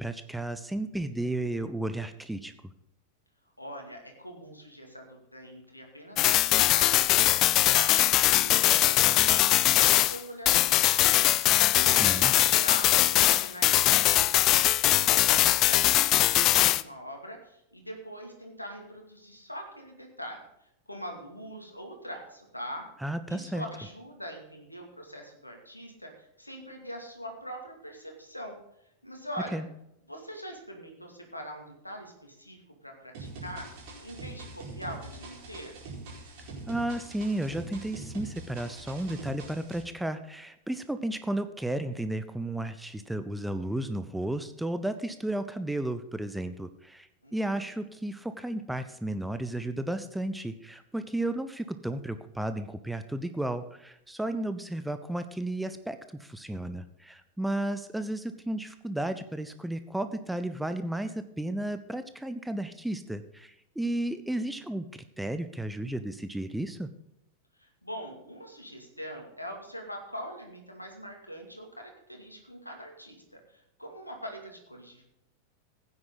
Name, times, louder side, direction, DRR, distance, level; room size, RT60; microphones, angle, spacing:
voice 1, 0.0-2.5 12.0-12.4 23.0-23.7 29.5-29.7 36.7-66.9, right 1 dB, 5° right, 10 dB, 0.7 m, -33 dB
voice 2, 3.6-7.9 8.4-14.6 14.9-22.9 23.3-28.6 29.0-29.6 30.1-33.7 34.0-35.8 47.2-47.6 64.4-64.6 67.6-75.0, equal, 85° left, 2 dB, 2.5 m, -43 dB
sound 1, 6.2-10.2 10.5-16.8, left 15 dB, 35° left, 0.4 m, -22 dB
sound 2, 33.1-39.8, right 3 dB, 50° right, 4.8 m, -43 dB
15.5 x 9.6 x 4.0 m, 0.79 s
figure-of-eight pair, 90°, 0 cm